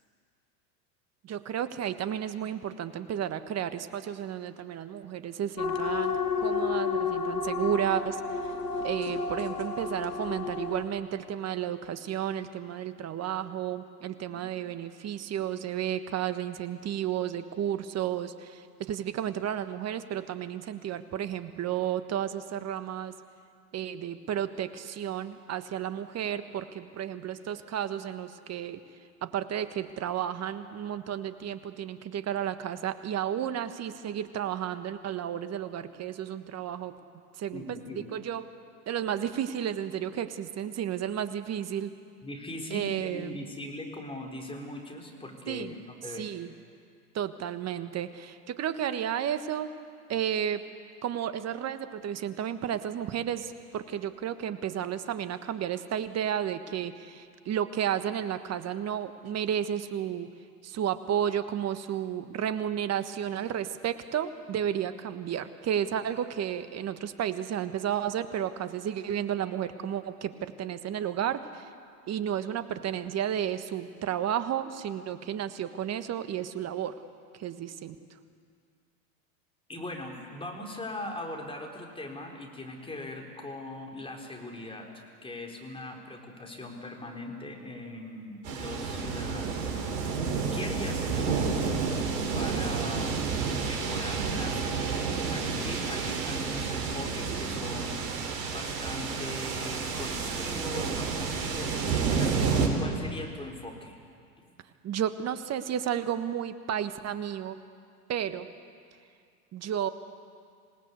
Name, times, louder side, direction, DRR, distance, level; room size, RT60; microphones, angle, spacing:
voice 1, 1.2-8.5 8.8-23.1 23.7-28.8 29.2-36.9 37.4-38.4 38.9-41.9 42.7-43.4 45.5-45.7 46.2-46.5 47.1-49.7 50.1-50.6 51.0-60.3 60.6-71.7 72.1-76.9 77.3-78.0 102.4-102.7 104.8-107.6 108.1-108.5 109.5-109.9, right 10 dB, 30° right, 11 dB, 1.4 m, -32 dB
sound 1, 5.6-10.9, left 5 dB, 85° left, 2.5 m, -31 dB
voice 2, 37.5-38.1 42.2-46.3 79.7-89.7 90.5-91.5 92.3-93.2 93.6-104.0 104.4-104.5, left 1 dB, 10° left, 1 dB, 4.3 m, -40 dB
sound 2, 88.4-102.7, right 5 dB, 60° right, 5.2 m, -30 dB
27.0 x 18.5 x 8.2 m, 2.2 s
hypercardioid pair, 95°, 48 cm